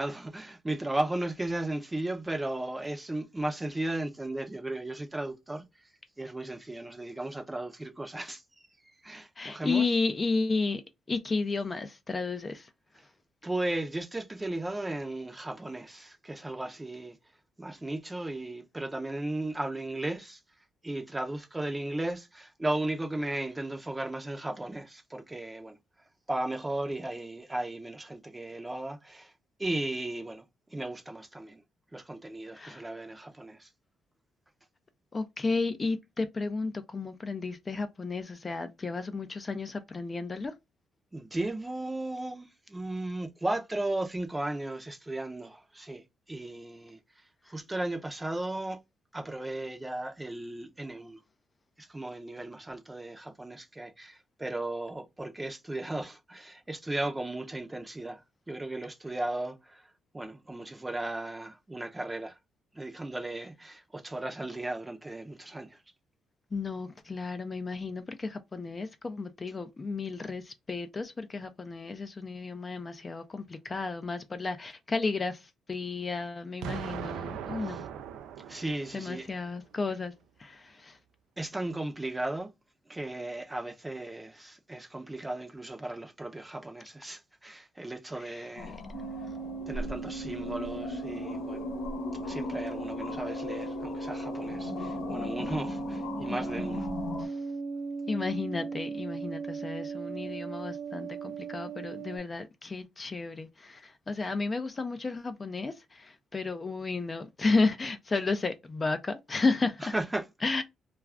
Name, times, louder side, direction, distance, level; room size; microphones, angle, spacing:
voice 1, 0.0-5.7 6.2-8.4 8.8-9.9 13.4-17.2 17.6-20.4 20.8-25.8 26.3-29.3 29.6-30.4 30.7-31.6 31.9-33.7 41.1-46.0 46.3-47.0 47.5-48.8 49.1-51.2 51.8-58.2 58.5-59.8 60.1-62.4 62.7-65.8 77.6-77.8 78.5-79.3 81.4-82.5 82.9-88.8 89.7-91.6 92.2-96.9 109.9-110.3, right 2 dB, 15° right, 0.6 m, -35 dB
voice 2, 9.4-10.8 11.1-12.7 32.5-32.8 35.1-40.5 66.5-77.9 78.9-80.1 80.4-81.0 88.1-88.8 97.2-97.4 98.1-109.9 110.4-110.6, left 3 dB, 30° left, 0.4 m, -32 dB
Explosion, 76.6-79.6, right 8 dB, 85° right, 0.3 m, -39 dB
sound 1, 88.6-97.3, left 3 dB, 75° left, 0.9 m, -38 dB
sound 2, 88.9-102.2, right 3 dB, 60° right, 0.8 m, -37 dB
2.4 x 2.3 x 3.3 m
cardioid pair, 90°, 0 cm